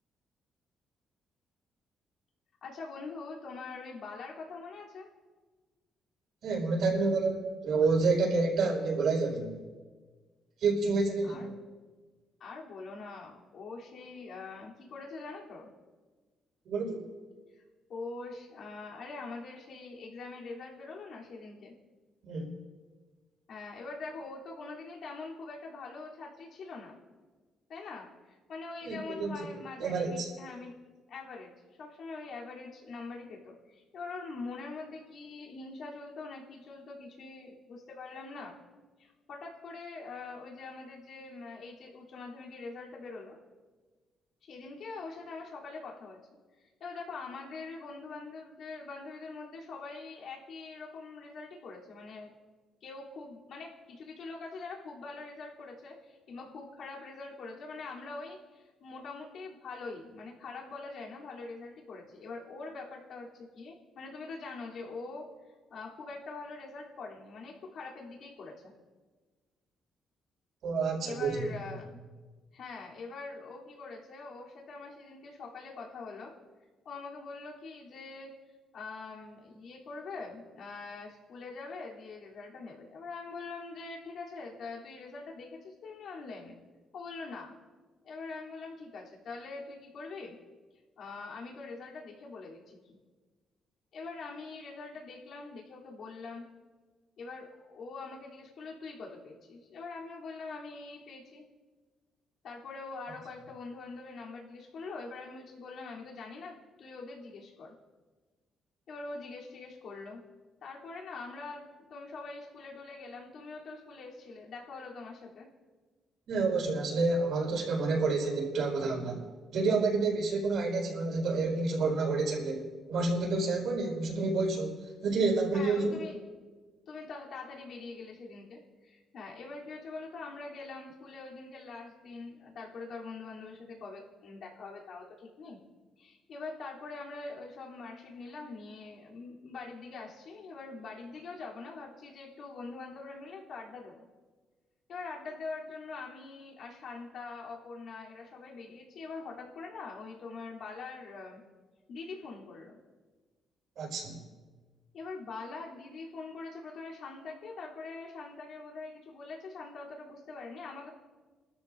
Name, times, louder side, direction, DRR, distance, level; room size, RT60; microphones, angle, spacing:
voice 1, 2.6-5.1 11.2-11.6 12.4-15.7 17.5-17.6 17.9-21.7 23.5-27.0 27.7-30.7 31.1-31.5 31.8-38.5 39.0-43.4 44.5-46.2 46.8-52.3 52.8-65.3 65.7-68.7 71.0-72.0 72.5-76.3 76.8-78.3 78.7-86.5 86.9-87.5 88.0-90.3 91.0-93.0 93.9-96.4 97.2-101.4 102.4-107.7 108.9-110.2 110.6-115.5 125.5-126.2 126.9-135.6 136.0-144.0 144.9-151.4 151.9-152.8 154.9-160.9, left 3 dB, 70° left, -5 dB, 3.4 m, -44 dB
voice 2, 6.4-9.6 10.6-11.4 16.7-17.1 22.2-22.5 28.8-29.3 29.8-30.3 70.6-71.4 116.3-119.2 119.5-126.0 153.8-154.2, right 3 dB, 70° right, -1 dB, 5.2 m, -29 dB
28.0 x 13.0 x 2.7 m, 1.4 s
cardioid pair, 90°, 0 cm